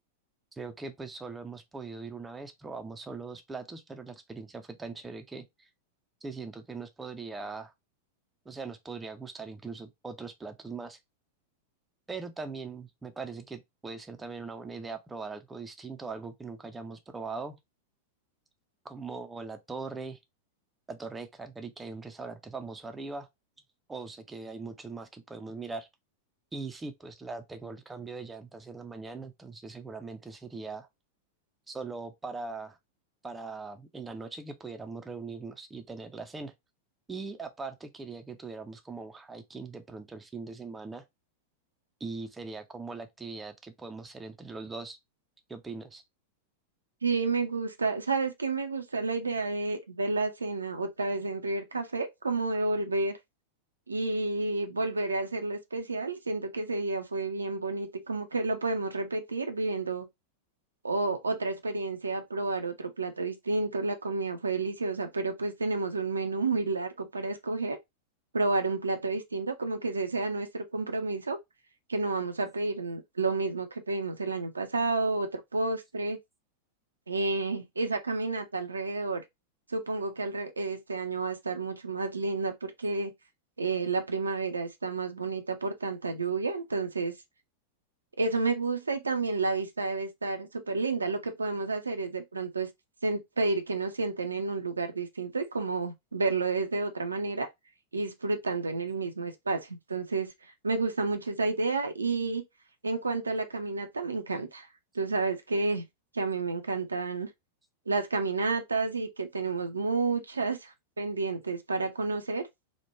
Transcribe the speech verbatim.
Creo que pues solo hemos podido ir una vez, probamos solo dos platos, pero la experiencia fue tan chévere que, que siento que nos podría, o sea, nos podría gustar incluso otros platos más. Pero también me parece que puede ser también una buena idea probar algo distinto, algo que nunca hayamos probado, como la torre, la torre de Calgary, que hay un restaurante famoso arriba, o sé que hay muchos más que podemos mirar. Y sí, pues la tengo el cambio de llantas en la mañana, entonces seguramente sería solo para, para en la noche que pudiéramos reunirnos y tener la cena. Y aparte quería que tuviéramos como un hiking de pronto el fin de semana y sería como la actividad que podemos hacer entre los dos. ¿Qué opinas? Sí, me gusta. ¿Sabes qué? Me gusta la idea de, de la cena otra vez en River Café, como de volver y volver a hacerlo especial. Siento que ese día fue bien bonito y como que lo podemos repetir viviendo o, otra experiencia, probar otro plato distinto. La comida fue deliciosa, pero pues tenemos un menú muy largo para escoger. Probar un plato distinto, como que ese sea nuestro compromiso, que no vamos a pedir lo mismo que pedimos el año pasado, otro postre. Eh, esa caminata alrededor, supongo que alre- este año va a estar mucho más linda porque eh, la primavera está más bonita por tanta lluvia, entonces eso me gusta y también la vista debe estar súper linda. Lo que podemos hacer es de pronto es sen- pedir que nos sienten en un lugar distinto y como verlo desde otra manera y disfrutando en el mismo espacio. Entonces me gusta mucho esa idea y en cuanto a la caminata me encanta. Tú sabes que, que a mí me encantan las caminatas y que tenemos muchas pendientes para conocer.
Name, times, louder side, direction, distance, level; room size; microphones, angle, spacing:
voice 1, 0.5-5.7 6.2-7.7 8.5-11.0 12.1-17.5 18.8-20.2 20.9-23.3 23.9-25.9 26.5-30.9 31.7-32.8 33.2-36.5 37.1-41.0 42.0-45.0 45.5-46.0, right 4 dB, 10° right, 0.5 m, -40 dB
voice 2, 47.0-53.2 53.9-60.1 60.8-67.8 68.3-71.4 71.9-76.2 77.1-79.2 79.7-83.1 83.6-87.2 88.2-92.7 93.0-97.5 97.9-100.3 100.6-102.4 102.8-104.7 104.9-105.8 106.1-107.3 107.9-112.5, right 3 dB, 75° right, 0.4 m, -30 dB
3.0 x 2.1 x 3.1 m
figure-of-eight pair, 90°, 0 cm